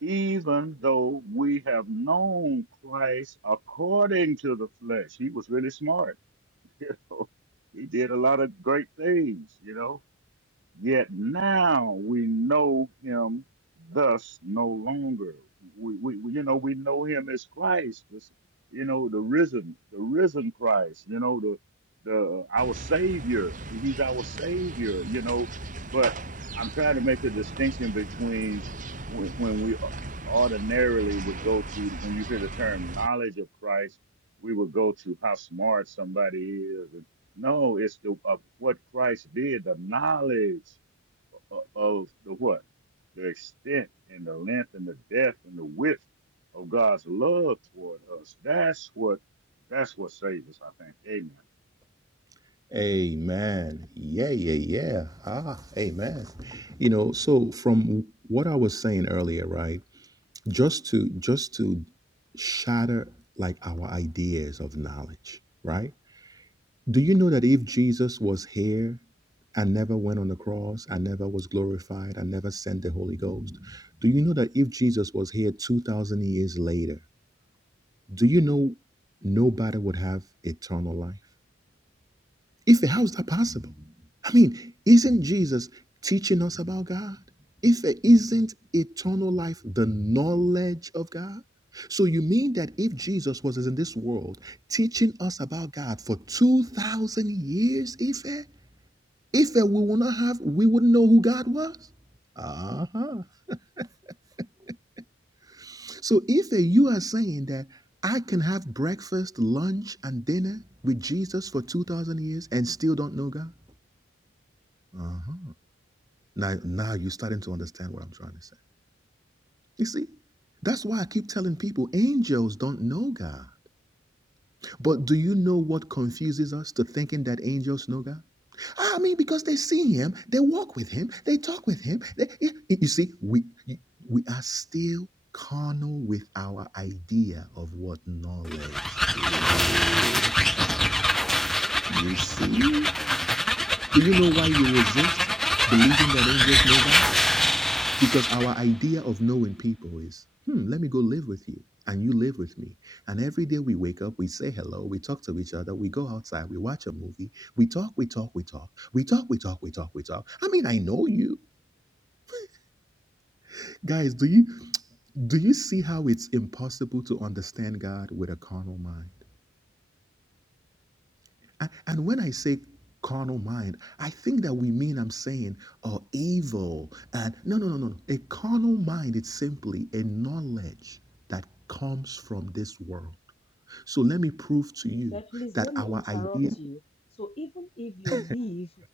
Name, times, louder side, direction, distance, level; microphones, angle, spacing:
voice 1, 0.0-6.1 6.8-7.3 7.7-10.0 10.8-13.4 13.8-15.4 15.8-18.2 18.7-21.6 22.0-25.5 25.9-26.1 26.5-28.6 29.1-29.9 30.3-33.9 34.4-37.0 37.4-40.6 41.5-42.6 43.2-46.0 46.5-49.2 49.7-51.3, right 3 dB, 65° right, 1.3 m, -27 dB
sound 1, 22.6-33.1, right 2 dB, 40° right, 7.8 m, -37 dB
voice 2, 52.7-59.8 60.5-61.9 62.3-65.4 65.6-65.9 66.2-66.4 66.9-69.0 69.5-77.0 78.1-78.8 79.2-81.2 82.7-83.9 84.2-87.2 87.6-91.4 91.7-98.5 99.3-101.9 102.4-103.9 104.4-104.8 105.5-113.5 114.9-115.5 116.4-118.3 119.8-120.2 120.6-123.5 124.6-128.2 128.6-135.1 135.3-140.6 141.9-142.9 143.9-145.2 145.7-147.1 147.8-161.4 162.3-162.5 163.5-164.8 165.1-169.1 171.6-172.7 173.0-181.0 181.3-183.1 183.7-185.2 185.5-186.6 188.1-188.3, equal, 20° right, 3.6 m, -26 dB
sound 2, 138.5-148.6, equal, ahead, 2.4 m, -24 dB
voice 3, 185.1-186.8 187.2-188.7, left 1 dB, 30° left, 2.6 m, -36 dB
head